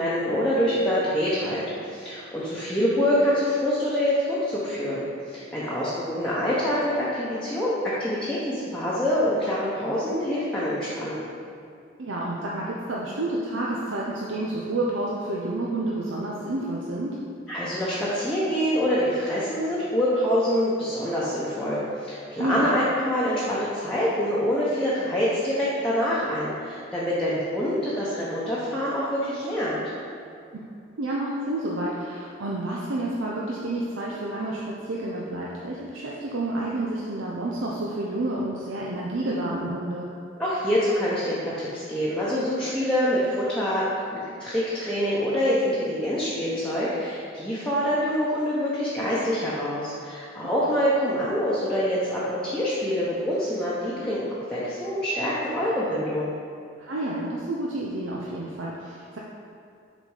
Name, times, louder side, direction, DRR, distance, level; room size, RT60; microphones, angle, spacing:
voice 1, 0.0-1.6 1.9-11.2 17.5-29.8 40.4-56.3, equal, 5° left, -9 dB, 0.9 m, -25 dB
voice 2, 12.0-17.2 22.4-22.7 30.5-30.6 31.0-40.1 50.4-50.5 56.8-59.2, right 2 dB, 85° right, -4 dB, 0.7 m, -29 dB
6.5 x 4.2 x 4.9 m, 2.4 s
head